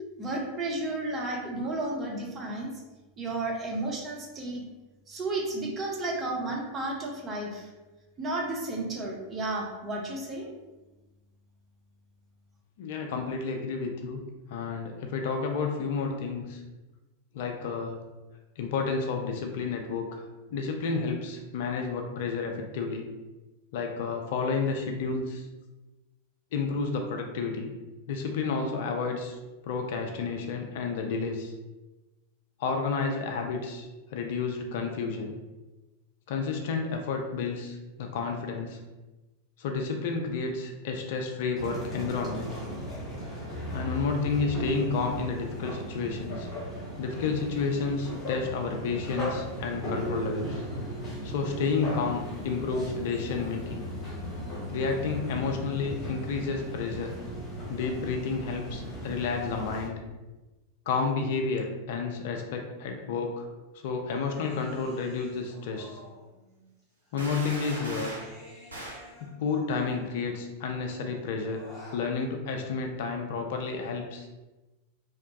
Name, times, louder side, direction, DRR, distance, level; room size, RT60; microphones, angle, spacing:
voice 1, 0.2-2.7 3.2-4.6 5.1-7.7 8.2-10.5, right 2 dB, 20° right, -1 dB, 0.6 m, -32 dB
voice 2, 12.8-14.2 14.5-16.6 17.3-18.0 18.6-23.0 23.7-25.5 26.5-27.7 28.1-29.4 29.6-31.5 32.6-35.3 36.3-38.8 39.6-42.5 43.7-46.5 47.0-50.6 51.2-53.9 54.7-57.1 57.7-60.0 60.9-63.5 63.7-66.0 67.1-68.1 69.2-71.6 71.9-74.3, left 4 dB, 50° left, 3 dB, 0.3 m, -31 dB
sound 1, 41.6-59.9, equal, 20° left, 0.9 m, -37 dB
Human voice, 64.2-66.8 67.1-70.6 70.9-72.0, left 1 dB, ahead, 1.2 m, -49 dB
sound 2, 67.2-68.3 68.7-69.1, right 1 dB, 75° right, 0.6 m, -39 dB
2.8 x 2.1 x 2.7 m, 1.1 s
figure-of-eight pair, 90°, 0 cm